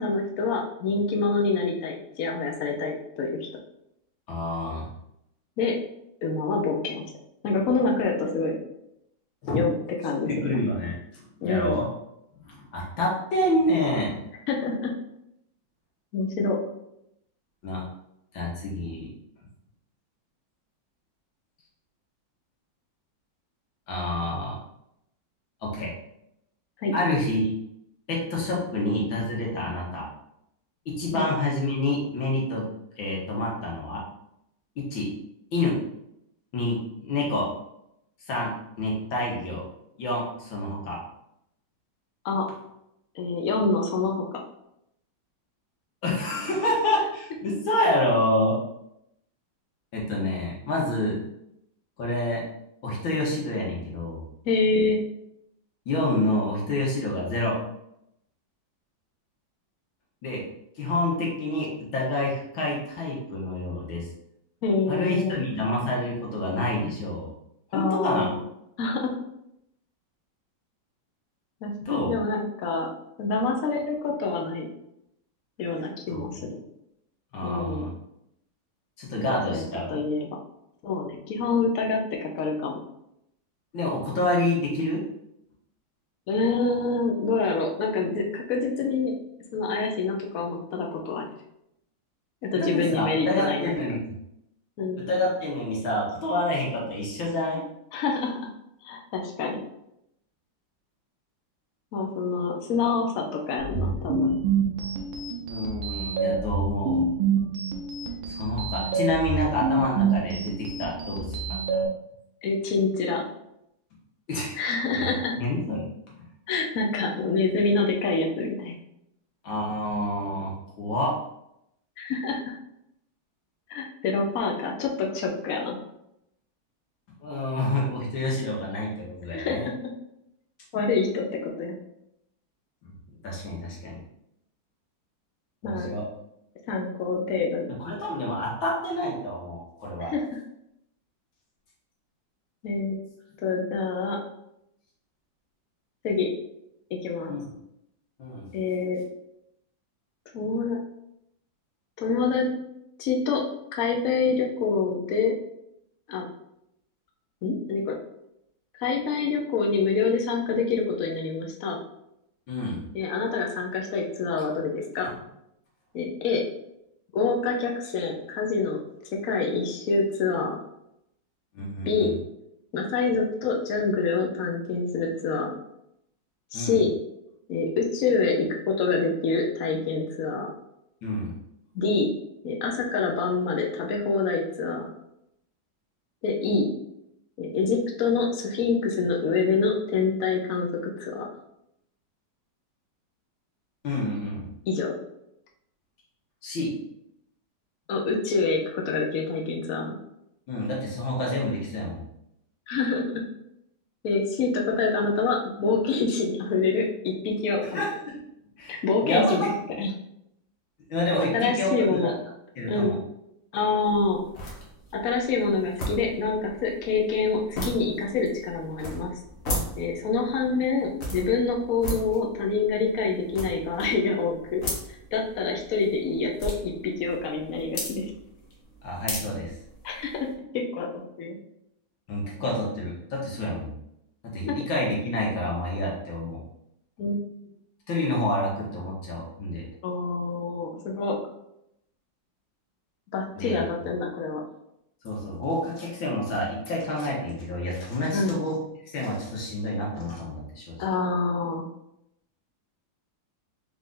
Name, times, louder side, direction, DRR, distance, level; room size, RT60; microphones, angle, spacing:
voice 1, 0.0-3.3 5.6-5.7 6.2-7.0 7.4-8.6 9.5-10.6 11.4-11.8 14.5-14.9 16.1-16.6 26.8-26.9 31.1-31.3 42.2-42.5 43.1-44.3 54.5-55.0 64.6-65.4 67.7-68.4 68.8-69.2 71.6-72.9 73.2-74.7 75.6-76.4 77.4-77.8 79.5-80.3 80.8-82.8 86.3-89.1 89.5-91.2 92.4-93.7 94.8-95.0 97.9-98.4 98.8-99.6 101.9-104.3 112.4-113.3 114.6-115.4 116.5-118.7 122.0-122.6 123.7-125.8 129.3-129.6 130.7-131.8 135.6-135.9 136.7-137.7 140.0-140.4 142.6-143.0 143.4-144.2 146.0-146.3 147.0-147.4 148.5-149.0 150.3-150.8 152.0-152.5 153.0-153.4 153.7-155.3 156.1-156.3 157.4-157.9 158.8-161.8 162.9-165.1 165.9-166.4 167.1-168.8 169.2-170.6 171.9-172.1 172.7-175.5 176.5-176.9 177.5-180.5 181.7-182.1 182.4-184.9 186.2-186.7 187.4-191.3 194.7-194.9 197.9-200.0 202.7-203.2 204.0-207.8 208.7-209.9 211.3-212.1 212.7-212.9 213.5-214.2 215.0-219.1 219.8-224.6 225.1-228.1 229.8-230.3 230.5-230.9 231.2-231.4 234.4-234.6 237.0-237.2 239.8-241.2 243.1-244.4 248.1-248.3 250.8-251.7, left 4 dB, 65° left, 0 dB, 0.9 m, -26 dB
voice 2, 4.3-4.9 9.4-9.6 10.2-11.9 12.4-14.2 17.6-17.8 18.3-19.1 23.9-24.6 25.6-25.9 26.9-27.5 28.1-30.1 30.9-32.7 33.0-34.0 34.8-35.1 35.5-35.8 36.5-37.5 38.3-39.6 40.0-41.0 46.0-48.6 49.9-51.2 52.0-52.4 52.8-54.2 55.9-57.6 60.2-60.4 60.8-64.1 64.9-67.3 67.7-68.3 71.9-72.1 76.1-76.5 77.3-77.9 79.0-80.0 83.7-85.1 92.5-94.2 95.0-97.6 105.5-107.0 108.3-111.4 111.7-111.8 114.3-114.6 115.0-115.9 119.4-121.1 127.2-129.7 132.8-132.9 133.2-134.0 135.6-136.1 137.8-140.1 147.3-147.5 148.2-148.5 162.5-162.8 164.4-164.5 171.5-172.1 176.5-176.8 181.0-181.3 193.8-194.4 196.4-196.7 200.5-202.0 207.6-208.2 208.6-208.8 209.0-209.5 210.9-212.1 212.6-212.9 228.8-229.5 232.1-233.7 234.2-236.4 237.9-239.6 243.4-243.6 245.0-248.6 248.9-250.8, left 1 dB, 80° left, -3 dB, 2.0 m, -28 dB
sound 1, 103.6-111.9, right 4 dB, 85° right, 1.5 m, -27 dB
sound 2, 213.8-230.3, equal, 50° left, 1.2 m, -38 dB
4.7 x 2.7 x 3.7 m, 0.79 s
omnidirectional pair, 2.1 m